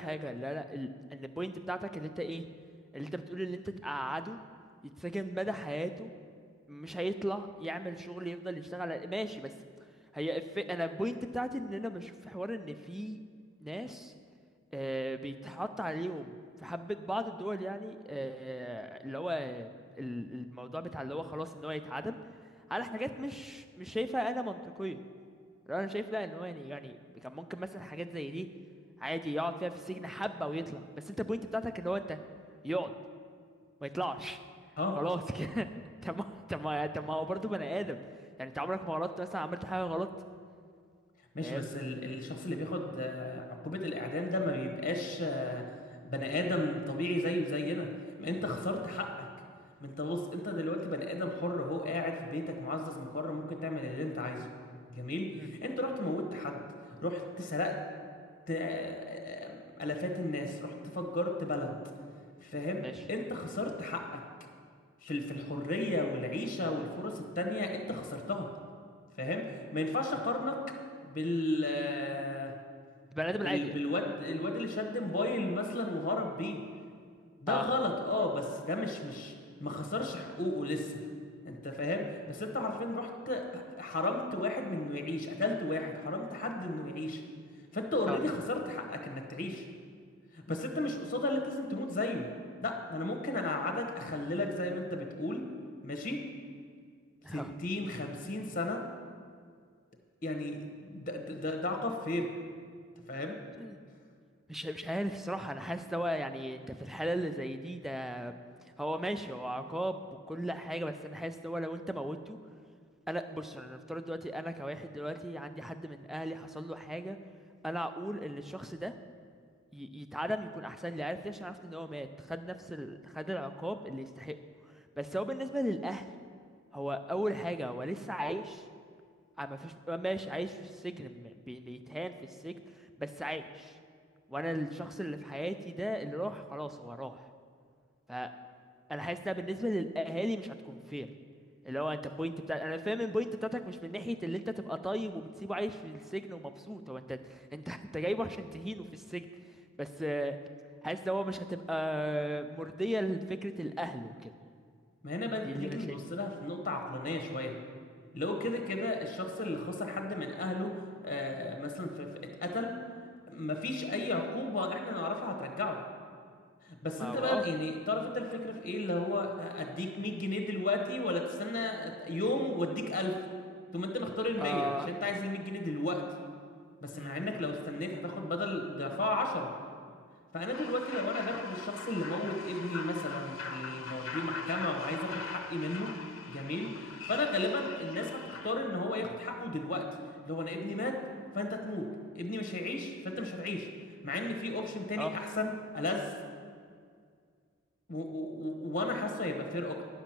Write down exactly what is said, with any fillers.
حاجه، لا لا البوينت بتاعتك ان انت ايه اللي انت بتقول ان انت تقعده يتسجن مدى حياته مش هيطلع يعمل شغل يفضل يشتغل ماشي. بس هي اف... انا البوينت بتاعتي ان انا بشوف في حوار ان في ناس آه بيتحط عليهم في حبه بعض الدول يعني آه اللي هو الموضوع بتاع اللي هو خلاص ان هو يتعدم على حاجات مش مش شايفها انا منطقيه. انا شايف لا ان هو يعني يعني كان ممكن مثلا حاجات زي دي عادي يقعد فيها في السجن حبه ويطلع. بس انت البوينت بتاعتك اللي هو انت يقعد ما يطلعش خلاص كده. طب طب ما هو برضه بني ادم يعني انت عمرك ما غلطت مثلا عملت حاجه غلط ماشي. بس الشخص اللي بياخد عقوبه الاعدام ده ما بيبقاش بني ادم طبيعي زيه زينا. انت خسرت حقك. انت بص انت دلوقتي بني ادم حر اهو قاعد في بيتك معزز مكرم ممكن تعمل اللي انت عايزه جميل. انت رحت موتت حد، رحت سرقت الافات الناس، رحت فجرت بلد فاهم ماشي. انت خسرت حقك في في الحريه والعيشه والفرص التانيه انت خسرتها فاهم. ما ينفعش اقارنك بال بني ادم العادي بالواد الواد اللي شد موبايل مثلا وهرب بيه ده آه. غلط اه بس ده مش مش ما خسرش حقوقه لسه انت فاهم. بس انت عارفين رحت حرمت واحد من انه يعيش، قتلت واحد، حرمت حد انه يعيش، فانت اوريدي خسرت حقك انك تعيش. بس انت مش قصادها اللي لازم تموت زيه، لا انا ممكن اقعدك اخللك زي ما انت بتقول ماشي ستين خمسين سنه يعني ده ده, ده عقاب فين انت فاهم. مش مش عارف الصراحه. انا حاسس هو يعني انت في الحاله اللي زي دي ده هو ماشي هو عقاب وكل حاجه. بس انا حاسس هو لو انت موتته انا بص انا نفترض دلوقتي انا كواحد دلوقتي عندي حد من اهلي حصل له حاجه انا اقول ان الشخص ده يتعدم يكون احسن لي. عارف ليش؟ عشان عرفت ان هو مات خد نفس ال... خد العقاب اللي يستحقه. بس هو بالنسبه للاهل هو اول حاجه هو لسه عايش ما فيش ماشي عايش في السجن بيتهان في السجن بس عايش. وانا الشخص اللي في حياتي ده اللي راح خلاص هو راح. فانا حاسس ده بالنسبه للاهالي مش هتكون فير. اللي هو انت البوينت بتاعتك انا فاهم البوينت بتاعتك مش من ناحيه اللي انت تبقى طيب وبتسيبه عايش في السجن ومبسوط. هو انت انت انت جايبه عشان تهينه في السجن. بس حاسس ده هو مش هتبقى مرضيه لفكره الاهل وكده. ما هنا بقى دي بنبص لها في نقطه عقلانيه شويه. لو كده كده الشخص اللي خسر حد من اهله آه مثلا في اتقتل مفيش اي عقوبه احنا نعرفها هترجعه. بس انت بقى يعني تعرف انت الفكره في ايه اللي هو اديك مية جنيه دلوقتي ولا تستنى يوم واديك ألف. ثم انت مختار ال مية آه. عشان انت عايز ال مية جنيه دلوقتي. بس مع انك لو استنيت هتاخد بدل ضعفها عشرة. فانا دلوقتي لو انا باخد الشخص اللي موت ابني مثلا في محكمه وعايز اخد حقي منه جميل. فانا غالبا الناس هتختار ان هو ياخد حقه دلوقتي. لو انا ابني مات فانت تموت، ابني مش هيعيش فانت مش هتعيش. مع ان في اوبشن تاني أوه. احسن ألذ وانا حاسه هيبقى فير اكتر.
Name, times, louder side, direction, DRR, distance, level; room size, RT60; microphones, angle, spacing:
voice 1, 0.0-2.5 2.9-4.4 5.0-6.1 6.7-9.5 10.1-13.2 13.6-14.1 14.7-22.2 22.7-25.0 25.7-28.5 29.0-32.2 32.6-32.9 33.8-34.4 35.0-35.7 36.0-38.0 38.4-40.1 41.4-41.7 55.3-55.5 62.8-63.0 73.1-73.7 77.5-77.7 88.1-88.2 97.2-97.5 103.6-103.8 104.5-108.3 108.8-112.4 113.1-117.2 117.6-118.9 119.7-124.4 125.0-126.1 126.7-128.6 129.4-133.7 134.3-137.3 138.1-138.3 138.9-141.1 141.6-149.3 149.8-150.4 150.8-154.3 155.4-156.0 166.9-167.5 174.4-174.9 176.9-177.4 195.0-195.1, equal, ahead, 8 dB, 0.4 m, -36 dB
voice 2, 41.3-45.7 46.0-47.9 48.2-49.3 49.8-54.5 54.9-56.6 57.0-57.8 58.5-61.7 62.4-62.8 63.1-64.0 65.0-68.5 69.2-70.6 71.0-72.5 73.4-76.6 77.4-79.3 79.6-81.0 81.4-87.2 87.7-89.6 90.3-92.3 92.6-95.4 95.8-96.2 97.3-98.8 100.2-102.3 103.1-103.4 155.0-157.5 158.1-162.1 162.4-162.7 163.3-165.8 166.6-173.2 173.7-176.0 176.8-179.5 180.3-185.9 186.3-186.7 187.1-189.9 190.3-190.9 191.3-191.9 192.1-193.7 194.0-196.2 197.9-199.8, left 2 dB, 40° left, 4 dB, 1.1 m, -34 dB
sound 1, 180.5-188.5, left 5 dB, 75° left, 0.7 m, -42 dB
10.0 x 7.1 x 5.9 m, 2.1 s
head